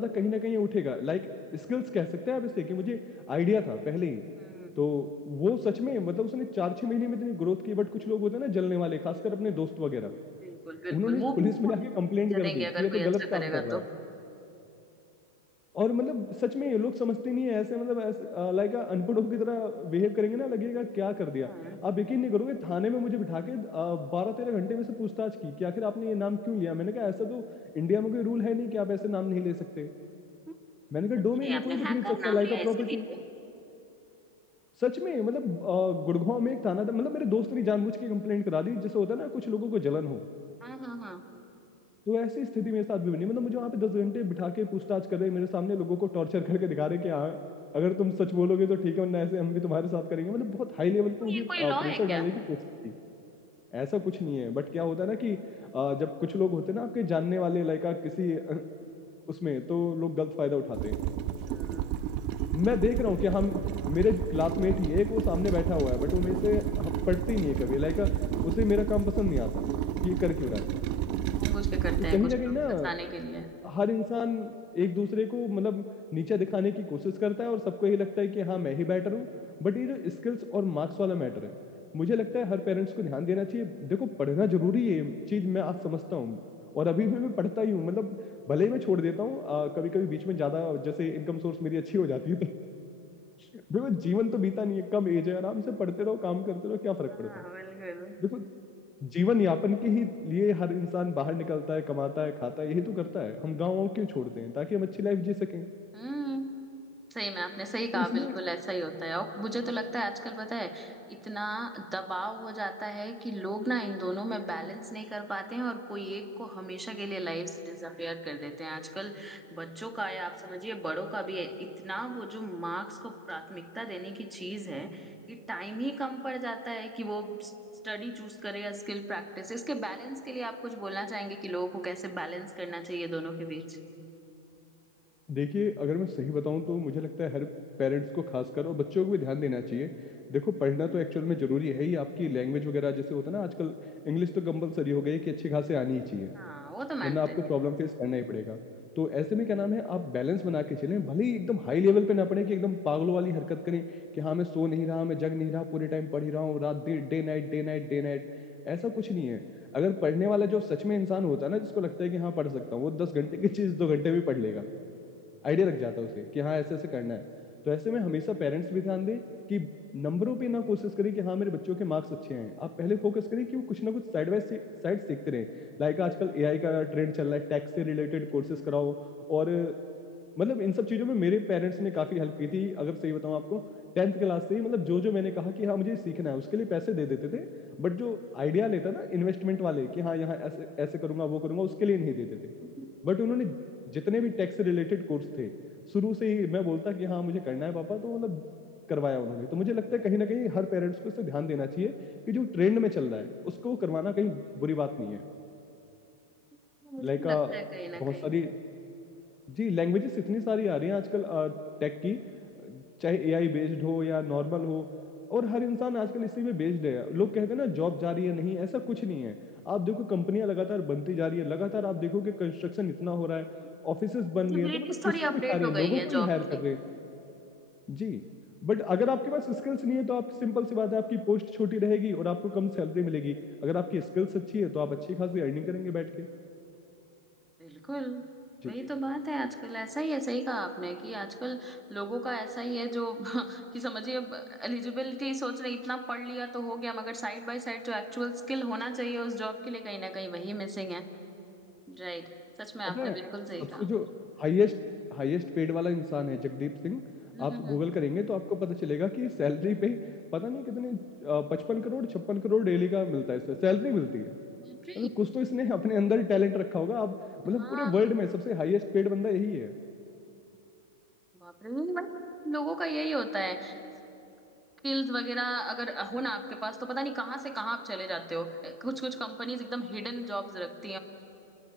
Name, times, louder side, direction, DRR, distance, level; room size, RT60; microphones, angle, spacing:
voice 1, 0.0-3.0 3.3-4.2 4.8-10.1 10.9-13.8 15.7-27.4 27.7-29.9 30.9-33.0 34.8-40.2 42.1-47.4 47.7-52.6 52.8-53.0 53.7-55.4 55.7-58.6 59.3-61.0 62.5-63.6 63.9-69.6 70.0-70.7 72.1-72.9 73.6-75.8 76.1-79.3 79.6-81.5 81.9-86.4 86.7-88.2 88.5-92.5 93.4-97.4 98.2-98.4 99.0-105.7 107.9-108.4 135.3-137.5 137.8-146.3 147.0-148.6 149.0-158.2 158.6-159.4 159.7-164.7 165.4-167.2 167.7-169.2 169.5-178.9 179.3-179.8 180.4-183.6 184.0-187.5 187.8-192.3 193.0-193.6 193.9-195.5 195.9-198.4 198.9-201.9 202.3-205.2 207.0-207.5 208.0-208.5 209.5-211.5 211.8-212.2 212.6-214.8 215.3-219.4 219.7-223.4 223.8-224.9 225.2-226.8 227.9-228.2 228.6-233.4 233.6-236.3 238.6-238.7 252.9-253.2 253.6-254.1 254.4-254.7 255.1-257.0 257.4-264.4 264.9-267.1 267.4-269.7, left 6 dB, 20° left, 8 dB, 0.9 m, -29 dB
voice 2, 4.4-4.8 10.4-11.8 12.3-13.8 21.5-21.8 30.5-30.6 31.4-33.2 40.6-41.2 51.3-52.3 61.5-61.9 71.2-72.3 72.8-73.5 97.2-98.2 105.9-106.6 107.1-127.5 127.8-133.8 146.4-147.4 192.6-193.0 206.8-208.3 224.4-226.6 237.6-238.3 238.7-251.1 251.9-252.3 252.6-253.9 257.3-257.8 264.6-265.1 267.6-268.0 271.3-272.1 272.4-273.7 274.8-281.0, right 1 dB, 5° right, 6 dB, 1.9 m, -35 dB
Espresso grande, 60.7-72.2, right 11 dB, 45° right, 1.1 m, -30 dB
29.5 x 21.5 x 9.1 m, 2.8 s
supercardioid pair, 140°, 0 cm